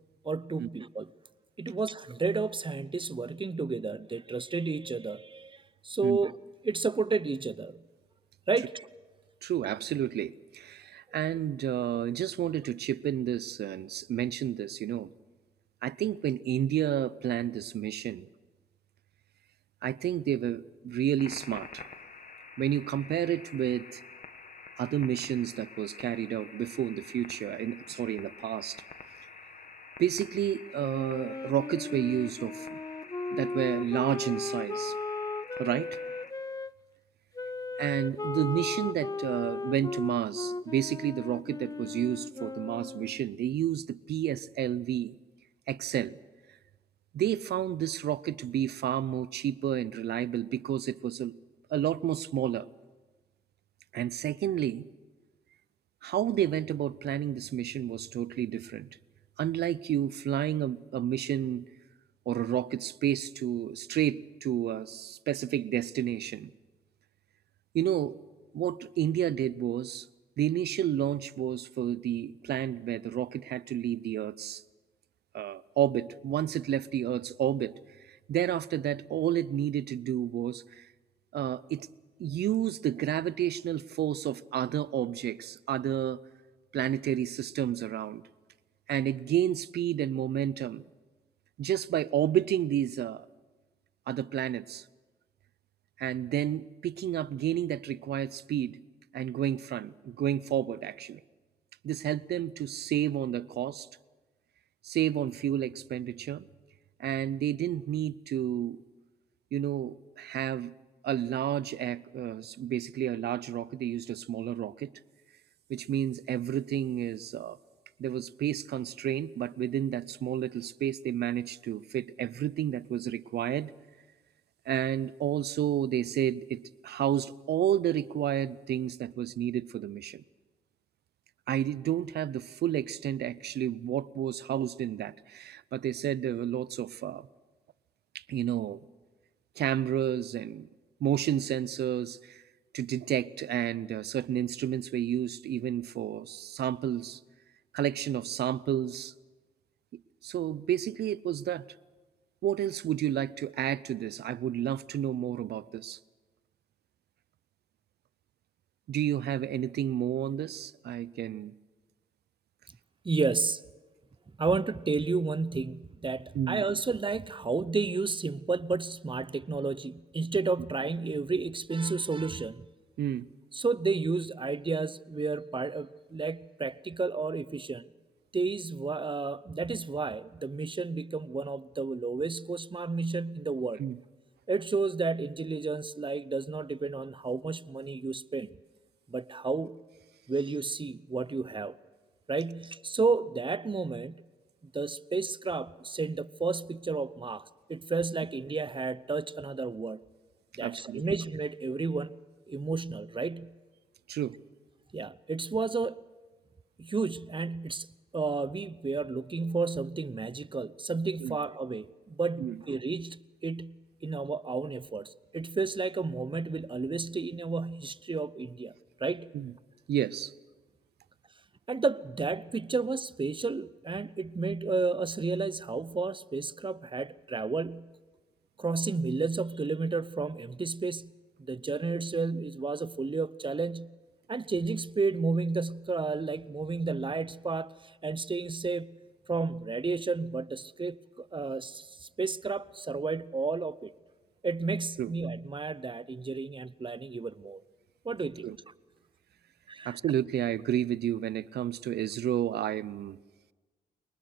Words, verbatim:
or two people. It was hundred of scientists working together. They trusted each other, so Hmm. it supported each other, True, right? true, absolutely. And uh, just wanted to chip in this and s- mention this. You know, I think when India planned this mission, I think they were really smart. When you compare it with other missions that was carried out before in the future, in sorry, in the past, basically uh, rockets were used of that were large in size, right? And the mission that uh, went to Mars, basically the rocket that was used for the Mars mission, they used the P S L V X L. They found this rocket to be far more cheaper and reliable because it was a, a lot more smaller. And secondly, how they went about planning this mission was totally different. Unlike you flying a, a mission or a rocket space to straight to a specific destination, you know, what India did was the initial launch was for the plan where the rocket had to leave the Earth's uh, orbit. Once it left the Earth's orbit, thereafter that all it needed to do was uh, it use the gravitational force of other objects, other planetary systems around, and it gained speed and momentum just by orbiting these uh, other planets and then picking up gaining that required speed and going front going forward. Actually, this helped them to save on the cost, save on fuel expenditure, and they didn't need to, you know, have a large air, uh, basically a large rocket. They used a smaller rocket, which means everything is uh, there was space constraint, but within that small little space they managed to fit everything that was required. And also they said it housed all the required things that was needed for the mission. I don't have the full extent actually what was housed in that, but they said there were lots of uh, you know, cameras and motion sensors to detect, and uh, certain instruments were used even for samples, collection of samples. So basically it was that. What else would you like to add to this? I would love to know more about this. Do you have anything more on this? I can. Yes, I want to tell you one thing, that I Mm. also like how they use simple but smart technology instead of trying every expensive solution. Mm. So they used ideas where part uh, like practical or efficient. There is why, uh, that is why the mission became one of the lowest cost smart mission in the world. It shows that intelligence like does not depend on how much money you spend, but how well you see what you have, right? So that moment, the spacecraft sent the first picture of Mars. It felt like India had touched another world. That Absolutely. image made everyone emotional, right? True. Yeah, it was a huge, and it's uh, we were looking for something magical, something far away, but we reached it in our own efforts. It feels like a moment will always stay in our history of India, right? Yes. And the, that picture was special, and it made uh, us realize how far spacecraft had traveled, crossing millions of kilometers from empty space. The journey itself is, was a fully of challenge and changing speed, moving the sc- uh, like moving the light's path and staying safe from radiation. But the script, uh, spacecraft survived all of it. It makes True. me admire that engineering and planning even more. What do you think? True. Absolutely, I agree with you. When it comes to ISRO, I'm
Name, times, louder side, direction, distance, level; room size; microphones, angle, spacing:
voice 1, 0.2-1.1 1.6-6.4 6.6-7.8 8.5-8.9 163.0-163.6 164.4-172.7 173.5-177.9 178.3-183.8 184.5-188.6 189.1-189.8 190.3-191.8 192.3-194.2 194.6-200.0 200.6-202.2 202.5-203.5 204.9-206.0 206.8-207.9 208.1-213.8 214.0-218.7 219.0-219.3 221.7-227.9 228.6-231.1 231.4-233.9 234.3-238.9 239.3-243.9 244.4-247.6 248.0-248.5 249.7-250.0, right 4 dB, 30° right, 0.8 m, -32 dB
voice 2, 9.4-15.1 15.8-18.3 19.8-21.8 22.6-24.0 24.8-28.8 30.0-32.8 33.3-35.0 35.6-35.9 37.8-45.1 45.7-46.2 47.1-51.4 51.7-52.7 53.9-54.9 56.0-58.9 59.4-61.7 62.3-66.5 67.7-68.1 68.5-70.1 70.4-74.6 75.3-77.7 78.1-80.9 81.3-81.9 82.2-86.2 86.7-88.2 88.9-90.8 91.6-93.2 94.1-94.8 96.0-98.8 99.1-101.2 101.8-103.9 104.8-106.5 107.0-108.8 109.5-110.7 111.0-114.9 115.7-117.6 118.0-123.7 124.7-130.2 131.5-137.3 138.1-138.8 139.6-140.7 141.0-142.4 142.7-147.2 147.7-149.1 149.9-151.6 152.4-156.0 158.9-161.5 166.3-166.6 173.0-173.3 183.8-184.0 200.6-201.0 204.1-204.4 211.2-211.4 212.4-212.6 219.3-219.5 219.9-220.3 245.0-245.1 248.4-248.6 249.8-253.2, right 11 dB, 70° right, 0.5 m, -31 dB
sound 1, 21.2-36.3, left 4 dB, 50° left, 1.7 m, -48 dB
Wind instrument woodwind instrument, 30.8-36.7 37.4-43.2, left 3 dB, 20° left, 0.6 m, -36 dB
23.5 x 19.5 x 6.6 m
supercardioid pair, 50°, 17 cm